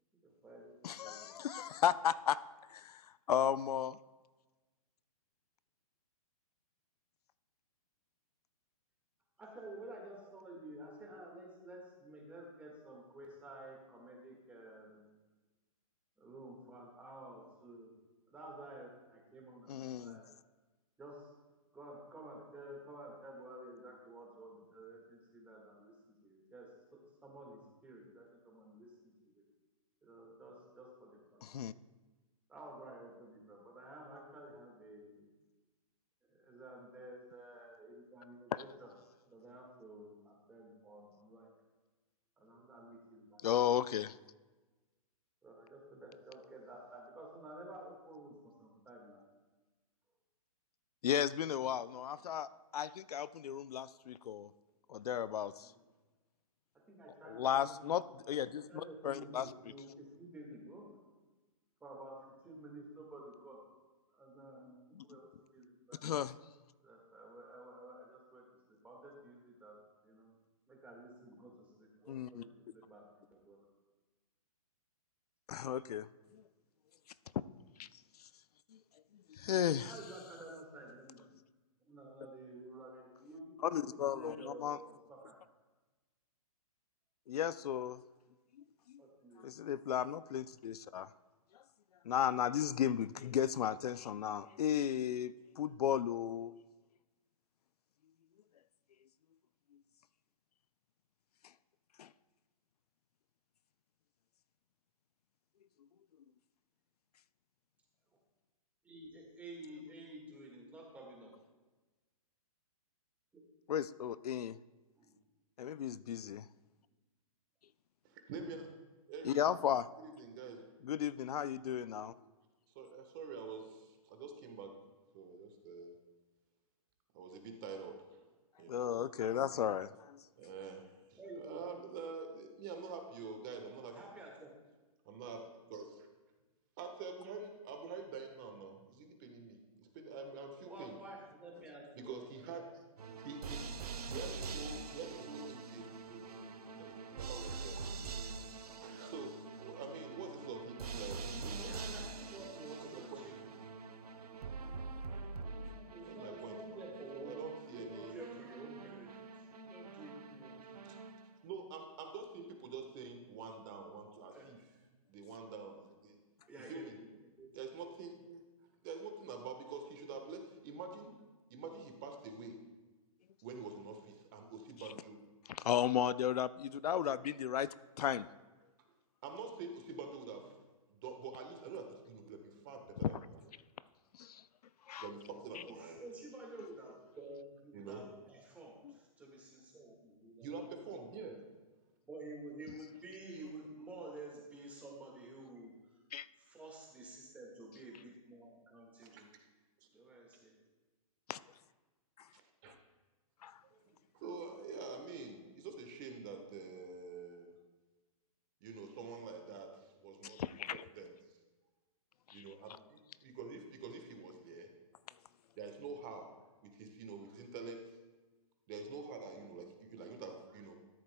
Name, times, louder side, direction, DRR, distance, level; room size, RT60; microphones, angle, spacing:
voice 1, 0.2-1.4 9.4-15.1 16.2-17.9 18.3-20.3 21.0-21.3 21.7-25.9 26.2-29.4 30.0-31.7 32.5-35.3 36.2-38.9 39.3-41.5 42.4-43.8 45.4-49.2 55.6-55.8 56.9-58.0 58.7-60.9 61.8-63.6 64.1-66.2 66.8-69.8 70.0-70.3 70.7-73.6 79.9-81.3 81.8-85.3 89.0-89.5 108.8-111.3 115.0-115.2 131.2-131.6 133.9-134.5 140.6-142.6 151.5-153.6 155.4-157.4 157.7-160.8 164.3-164.6 166.5-167.5 185.6-190.5 190.8-191.2 192.0-195.7 196.4-199.3 199.9-200.6, right 1 dB, 10° right, -1 dB, 1.7 m, -52 dB
voice 2, 0.8-2.4 2.7-4.0 19.7-20.2 31.4-31.7 43.4-44.2 51.0-54.5 54.9-55.7 57.3-59.5 65.0-65.1 66.0-66.4 72.1-72.4 75.5-76.1 76.3-76.4 77.8-77.9 79.3-79.9 83.6-84.8 87.3-88.0 88.9-89.0 89.4-91.1 92.0-96.5 102.0-102.1 113.7-114.6 115.6-116.5 119.2-119.9 120.8-122.1 128.7-130.2 175.5-177.7 178.0-178.3 184.2-184.4 184.9-185.1 196.1-196.3 201.3-201.4 202.2-202.3 203.4-203.6 210.2-210.8 212.3-212.4, left 9 dB, 85° left, 17 dB, 0.4 m, -35 dB
voice 3, 118.0-118.7 119.1-119.4 120.0-120.7 121.9-122.0 122.7-124.7 125.1-126.0 127.1-128.2 128.6-128.9 130.4-134.0 135.0-136.1 136.8-141.0 142.0-142.6 143.1-143.7 144.0-148.0 148.8-149.3 149.6-151.8 152.8-153.2 156.1-156.8 157.1-158.3 160.8-161.0 161.4-164.6 165.1-166.2 166.6-167.0 167.5-168.4 168.8-171.2 171.5-172.6 173.4-175.2 179.2-180.6 180.9-183.5 185.0-186.0 187.7-188.0 190.4-191.4 199.0-199.2 202.3-202.8 203.7-207.5 208.6-210.4 210.7-211.1 212.3-214.7 215.5-216.3 216.6-218.0 218.7-220.7, right 4 dB, 35° right, 5 dB, 1.2 m, -47 dB
sound 1, 143.0-161.5, right 4 dB, 85° right, 0.7 m, -45 dB
13.0 x 10.5 x 2.2 m, 1.2 s
hypercardioid pair, 155°, 19 cm